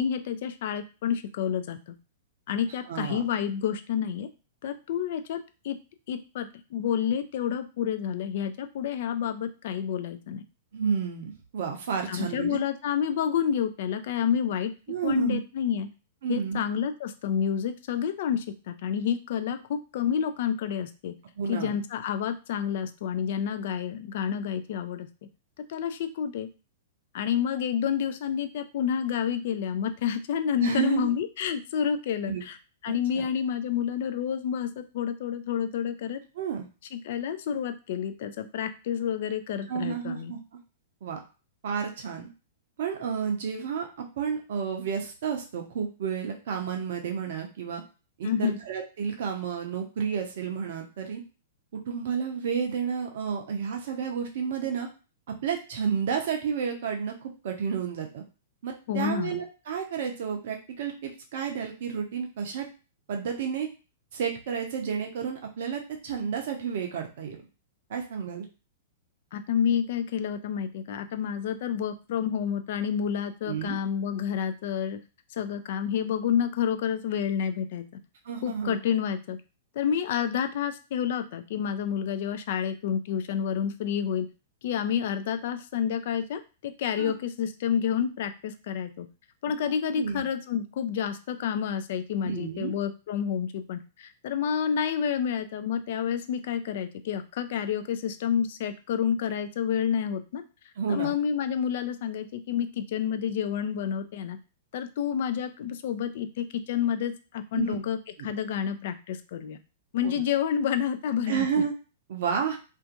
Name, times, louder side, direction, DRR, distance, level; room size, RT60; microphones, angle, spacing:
voice 1, 0.0-1.8 2.5-4.3 4.6-5.8 6.1-10.4 12.1-14.7 15.0-15.9 16.3-21.1 21.5-25.1 25.7-26.5 27.1-32.6 32.8-36.2 36.9-40.3 48.2-48.6 58.9-59.4 69.3-75.0 75.3-77.8 78.4-79.4 79.8-84.3 84.6-89.1 89.4-100.4 100.9-104.4 104.7-109.6 109.9-111.5, left 8 dB, 50° left, 8 dB, 0.3 m, -29 dB
voice 2, 2.9-3.3 10.7-12.6 14.9-15.4 16.2-16.6 21.4-21.8 30.6-31.1 32.2-32.4 32.9-33.3 36.4-36.6 39.7-40.4 41.0-41.2 41.6-42.3 42.8-47.8 48.2-51.2 51.7-54.9 55.4-58.2 58.6-62.7 63.1-63.7 64.1-67.4 67.9-68.5 73.5-73.8 78.3-78.8 87.0-87.1 90.0-90.2 92.2-92.7 100.8-101.2 107.5-107.7 108.2-108.3 110.0-110.2 111.3-111.7 112.1-112.6, right 7 dB, 55° right, 2 dB, 0.5 m, -31 dB
2.5 x 2.5 x 2.4 m, 0.33 s
figure-of-eight pair, 105°, 0 cm